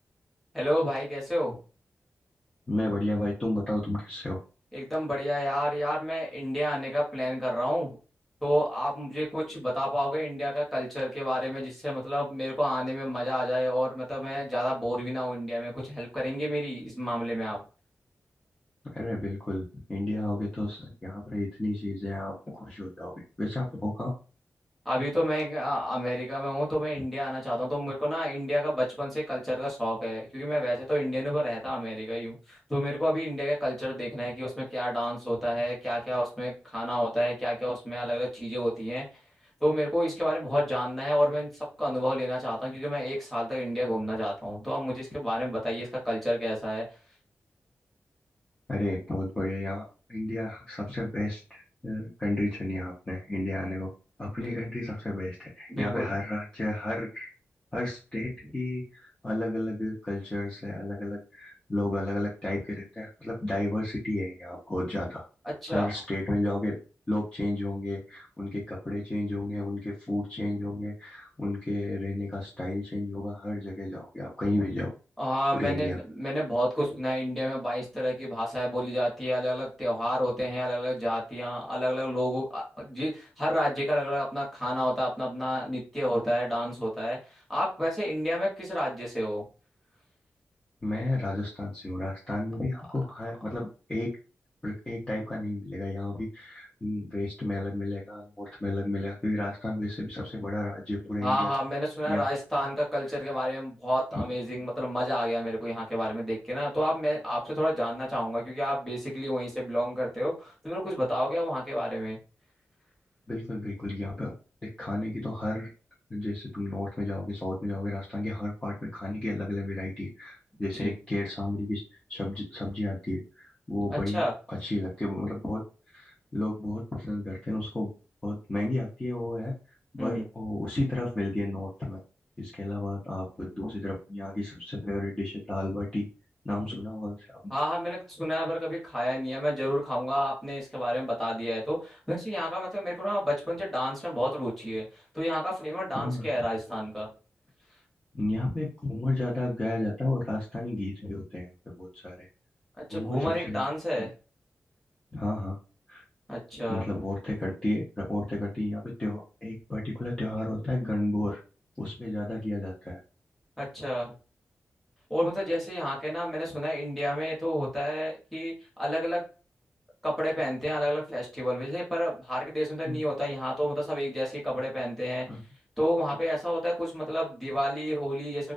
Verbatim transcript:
Hello भाई, कैसे हो? मैं बढ़िया भाई। तुम बताओ, तुम कैसे हो? एकदम बढ़िया यार यार मैं इंडिया आने का प्लान कर रहा हूँ। तो आप मुझे कुछ बता पाओगे इंडिया का कल्चर के बारे में, जिससे मतलब मेरे को आने में मजा आ जाए और मतलब मैं ज्यादा बोर भी ना हूँ इंडिया में। कुछ हेल्प करेंगे मेरी इस मामले में आप? अरे बिल्कुल। इंडिया आओगे तो स- यहाँ पर इतनी चीजें हैं, आप खुश हो जाओगे। वैसे आप हो कहाँ? अभी तो मैं अ, अमेरिका में हूँ, तो मैं इंडिया आना चाहता हूँ। तो मेरे को ना इंडिया का बचपन से कल्चर का शौक है, क्योंकि मैं वैसे तो इंडियन हूँ पर रहता अमेरिका ही हूँ। तो मेरे को अभी इंडिया का कल्चर देखना है कि उसमें क्या डांस होता है, क्या क्या उसमें खाना होता है, क्या क्या उसमें अलग अलग चीजें होती हैं। तो मेरे को इसके बारे में बहुत जानना है और मैं इन सबका अनुभव लेना चाहता हूँ, क्योंकि मैं एक साल तक इंडिया घूमना चाहता हूँ। तो आप मुझे इसके बारे में बताइए, इसका कल्चर कैसा है। अरे बहुत बढ़िया। यहाँ इंडिया सबसे बेस्ट कंट्री चुनी है आपने इंडिया आने को। अपनी बिल, कंट्री सबसे बेस्ट है। यहाँ पे बिल्कुल। हर राज्य, हर हर स्टेट की अलग अलग कल्चर्स है। अलग अलग लोग अलग अलग टाइप के रहते हैं। मतलब डाइवर्सिटी है यहाँ बहुत ज्यादा। अच्छा। हर स्टेट में जाओगे, लोग चेंज होंगे। उनके कपड़े चेंज होंगे, उनके फूड चेंज होंगे, उनके रहने का स्टाइल चेंज होगा। हर जगह जाओगे आप, कहीं भी जाओ हाँ, पूरे मैंने इंडिया में। मैंने बहुत कुछ सुना है। इंडिया में बाईस तरह की भाषाएं बोली जाती है, अलग अलग त्योहार होते हैं, अलग अलग जातियां, अलग अलग लोगों अ, जी। हर राज्य का अलग अलग अपना खाना होता है, अपना अपना नृत्य होता है, डांस होता है। आप वैसे इंडिया में किस राज्य से हो? मैं राजस्थान से हूँ। राजस्थान में भी आपको हाँ, मतलब एक एक टाइप का नहीं मिलेगा यहाँ भी। वेस्ट में अलग मिलेगा, नॉर्थ में अलग मिलेगा, क्योंकि राजस्थान वैसे भी सबसे बड़ा राज्य है पूरे हाँ इंडिया हाँ, मैंने सुना है में। राजस्थान का कल्चर के बारे में बहुत अमेजिंग, मतलब मजा आ गया मेरे को यहाँ के बारे में देख के ना। तो आप, मैं आपसे थोड़ा जानना चाहूंगा, क्योंकि आप बेसिकली वहीं से बिलोंग करते हो। तो मेरे को कुछ बताओगे आप वहाँ के बारे में? बिल्कुल बिल्कुल। यहाँ पे देख, खाने की तो हर, जैसे तुम नॉर्थ में जाओगे, साउथ में जाओगे, राजस्थान के हर पार्ट में खाने की अलग अलग वैरायटी है। जैसे एक केर सांगरी की सब्जी सब्जी आती है, वो बड़ी अच्छा। अच्छी लगती है। मतलब बहुत लोग बहुत पसंद करते हैं उसको। बहुत महंगी आती है वो है, पर हम्म। वो उसी तरफ मिलती है नॉर्थ में। इसके अलावा आप दूसरी तरफ, यहाँ की सबसे फेवरेट डिश है दाल बाटी। नाम सुना होगा वैसे आपने? हाँ हाँ, मैंने सुना है पर कभी खाया नहीं है। मैं जरूर खाऊंगा, आपने इसके बारे में बता दिया है तो। वैसे यहाँ का मतलब मेरे को ना बचपन से डांस में बहुत रुचि है। तो यहाँ का फेमस डांस क्या है राजस्थान का? यहाँ पे घूमर ज्यादा गाया जाता है और राजस्थानी गीत भी होते हैं यहाँ पे बहुत सारे। अच्छा, घूमर घूमर एक सबसे, डांस है? हाँ हाँ। अच्छा। मतलब औरतें करती है, औरतें करती है यहाँ पे। त्योहार, एक पर्टिकुलर त्योहार होता है गणगौर, उसमें ज्यादा किया जाता है। अच्छा। और मतलब जैसे यहाँ के ना, मैंने सुना है इंडिया में तो होता है कि अलग अलग कपड़े पहनते हैं अलग अलग फेस्टिवल में, जैसे पर बाहर के देश में तो नहीं होता। यहाँ तो मतलब सब एक जैसे ही कपड़े पहनते हैं। तो वहां पे ऐसा होता है कुछ, मतलब दिवाली होली ये सब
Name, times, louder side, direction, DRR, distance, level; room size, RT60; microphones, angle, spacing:
voice 1, 0.5-1.6 4.7-8.0 8.4-17.6 24.8-39.0 39.6-41.5 41.8-46.8 54.4-54.6 55.7-56.1 65.6-65.9 75.2-89.4 101.2-112.2 120.8-120.9 123.9-124.3 130.0-130.2 137.5-147.1 152.8-154.1 156.3-156.8 163.6-164.1 165.1-168.5 168.8-169.2 170.0-175.3 175.8-178.5, equal, 5° left, -6 dB, 0.9 m, -30 dB
voice 2, 2.7-4.4 18.9-24.1 48.7-53.9 54.2-57.3 57.7-65.2 65.7-66.8 67.1-74.9 75.6-76.0 90.8-94.1 94.6-101.5 102.1-102.2 104.1-104.3 113.3-114.3 114.8-115.7 116.1-121.8 122.1-124.2 124.5-125.6 125.9-127.9 128.2-129.5 129.9-132.0 132.4-136.1 136.4-137.4 145.9-146.2 148.1-152.3 152.9-153.6 153.9-154.1 155.1-155.6 155.9-156.0 156.7-161.4 161.8-163.0 166.5-166.6 172.9-173.0 175.3-175.4, left 1 dB, 20° left, -6 dB, 0.6 m, -32 dB
2.3 x 2.2 x 2.5 m, 0.35 s
wide cardioid pair, 170°, 5 cm